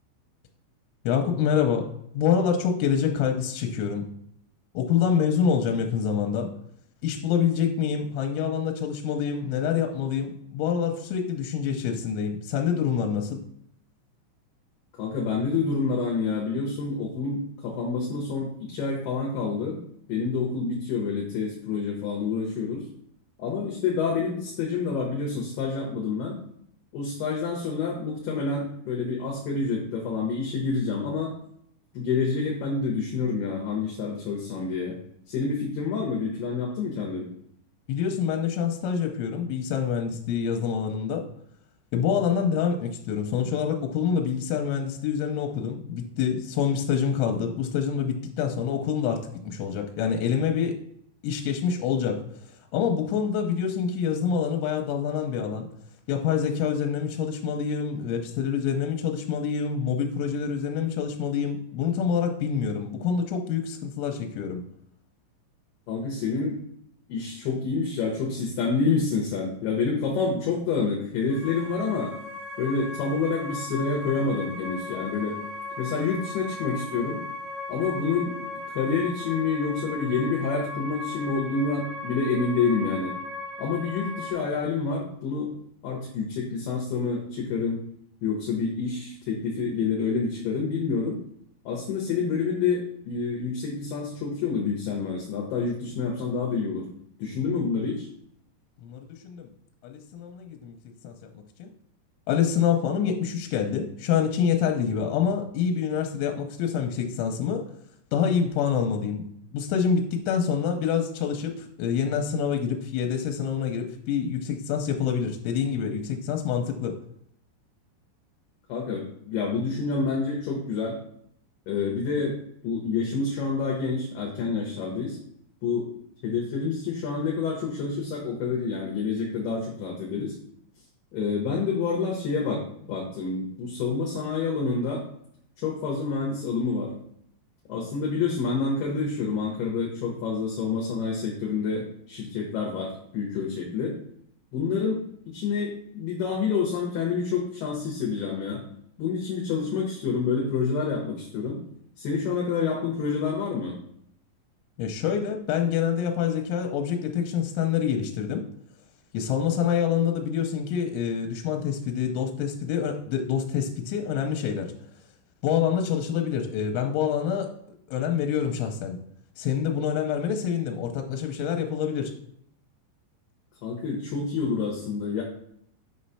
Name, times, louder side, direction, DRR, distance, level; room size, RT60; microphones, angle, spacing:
voice 1, 1.0-1.9 2.1-4.1 4.7-6.5 7.0-13.4 37.9-41.2 41.9-50.8 51.2-52.2 52.7-55.7 56.1-64.6 98.8-99.5 99.8-100.8 101.0-101.7 102.3-107.6 108.1-109.2 109.5-117.0 154.8-158.5 159.1-164.7 165.4-167.5 167.9-169.0 169.4-172.1, left 7 dB, 90° left, 3 dB, 3.1 m, -26 dB
voice 2, 15.0-19.8 20.1-22.9 23.4-26.4 26.9-31.3 31.9-35.0 35.3-37.3 65.9-66.6 67.1-72.1 72.6-75.4 75.8-77.2 77.7-83.2 83.6-85.5 85.8-87.8 88.2-91.2 91.7-96.9 97.2-98.1 118.7-121.0 121.7-122.4 122.6-125.2 125.6-130.4 131.1-135.0 135.6-136.9 137.7-144.0 144.5-148.6 149.0-151.6 152.0-153.8 173.6-175.2, left 5 dB, 70° left, -1 dB, 2.7 m, -28 dB
sound 1, 71.3-84.3, left 3 dB, 70° right, 1.0 m, -37 dB
8.5 x 3.2 x 5.6 m, 0.71 s
omnidirectional pair, 5.5 m